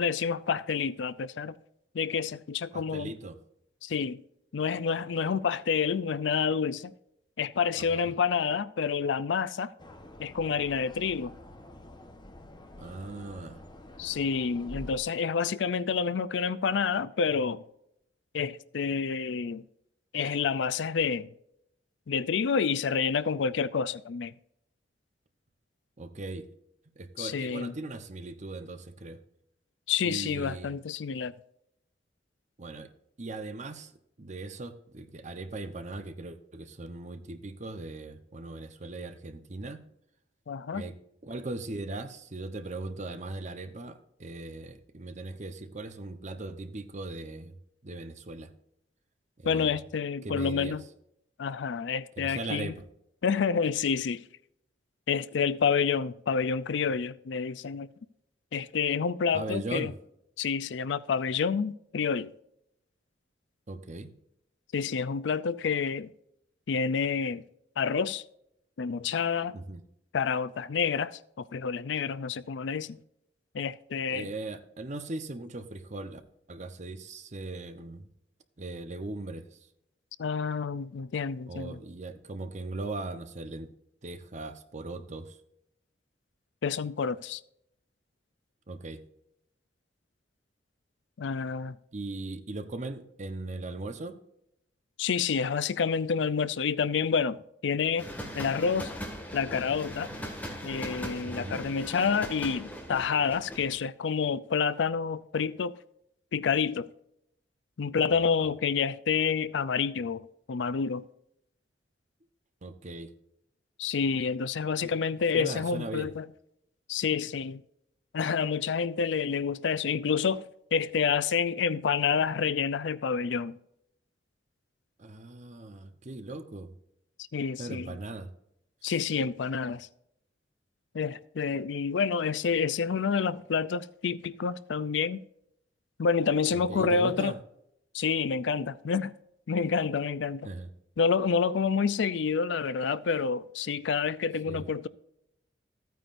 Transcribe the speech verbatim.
le decimos pastelito, a pesar de que se escucha como, Pastelito. sí, no es, no es, no es un pastel, no es nada dulce, es parecido a una Ajá. empanada, pero la masa es con harina de trigo. Ah, Sí, entonces es básicamente lo mismo que una empanada, pero este, es, la masa es de, de trigo y se rellena con cualquier cosa también. ok. Es co- eh, bueno, Sí, tiene una similitud entonces, creo. sí, sí, Y bastante similar. bueno, y además de eso, de que arepa y empanada, que creo que son muy típicos de, bueno, Venezuela y Argentina, Ajá. eh, ¿cuál considerás, si yo te pregunto además de la arepa, eh, y me tenés que decir cuál es un plato típico de, de Venezuela? Bueno, Eh, este, ¿qué por me lo menos, dirías? ajá, Que este no sea la arepa. aquí, sí, sí, este, el pabellón, pabellón criollo, le dicen aquí. Este es un plato Pabellón. que, sí, se llama pabellón criollo. Ok. Sí, sí, es un plato que tiene arroz de mochada, Ujú. caraotas negras o frijoles negros, no sé cómo le dicen. Este, Eh, no se dice mucho frijol, acá se dice mm, eh, legumbres. ah, entiendo, O, entiendo. y eh, como que engloba, no sé, lentejas, porotos. ¿Qué son porotos? Ok. Ah, ¿Y, y lo comen en el almuerzo? sí, sí, es básicamente un almuerzo. Y también, bueno, tiene el arroz, la caraota, eh, la carne mechada y tajadas, que eso es como plátano frito picadito. Un plátano que ya esté amarillo o maduro. Ok. Sí, entonces básicamente ese Suena, es un suena bien. plátano. Sí, sí. A mucha gente le, le gusta eso. Incluso este, hacen empanadas rellenas de pabellón. Ah, qué loco. Sí, Claro, sí. empanada. Sí, sí, empanadas. Este, y bueno, ese, ese es uno de los platos típicos también. Bueno, y también se me Ok, ¿te ocurre otro. gusta? Sí, me encanta. Me encanta, me encanta. No lo, no lo como muy seguido, la verdad, pero sí, cada vez que tengo una Sí. oportunidad.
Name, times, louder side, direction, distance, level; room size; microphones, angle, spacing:
voice 1, 0.0-1.6 1.9-3.1 3.8-4.2 4.5-6.9 7.4-9.7 10.2-11.3 14.0-17.6 18.3-19.6 20.1-21.3 22.1-24.3 27.2-27.7 29.9-31.3 40.5-40.8 49.4-50.8 51.4-52.8 53.2-54.2 55.1-57.9 58.5-59.9 60.4-62.3 64.7-66.1 66.7-67.4 67.8-68.2 68.8-69.6 70.1-73.0 73.5-74.3 80.2-81.8 86.6-87.4 91.2-91.8 95.0-98.1 98.3-98.9 99.3-100.1 100.6-105.8 106.3-106.9 107.8-111.1 113.8-116.3 116.9-117.6 118.1-120.4 120.7-123.6 127.3-127.9 128.8-129.9 130.9-135.2 136.0-137.3 137.9-139.1 139.5-140.5 141.0-144.9, left 6 dB, 75° left, 0.4 m, -28 dB
voice 2, 2.7-3.4 7.8-8.1 12.8-13.6 26.0-26.5 27.0-29.2 30.0-30.8 32.6-32.9 33.2-33.9 34.2-39.8 40.7-41.0 41.2-47.5 47.8-48.5 49.4-49.8 50.2-50.8 52.2-52.8 59.3-59.9 63.7-64.1 69.5-69.8 74.1-76.2 76.5-78.1 78.6-79.6 81.5-83.7 84.0-85.4 88.7-89.0 91.9-94.2 101.2-101.6 108.1-108.5 112.6-113.1 114.8-114.9 115.3-116.1 125.0-126.7 127.6-128.3 136.5-137.4 140.4-140.7 144.4-144.7, right 2 dB, 40° right, 0.9 m, -39 dB
Summer Evening Berlin Crowd Bridge Admiralsbruecke, 9.8-15.0, left 1 dB, 25° left, 1.0 m, -47 dB
sound 1, 98.0-103.8, equal, 10° left, 1.8 m, -39 dB
14.5 x 9.2 x 2.6 m
head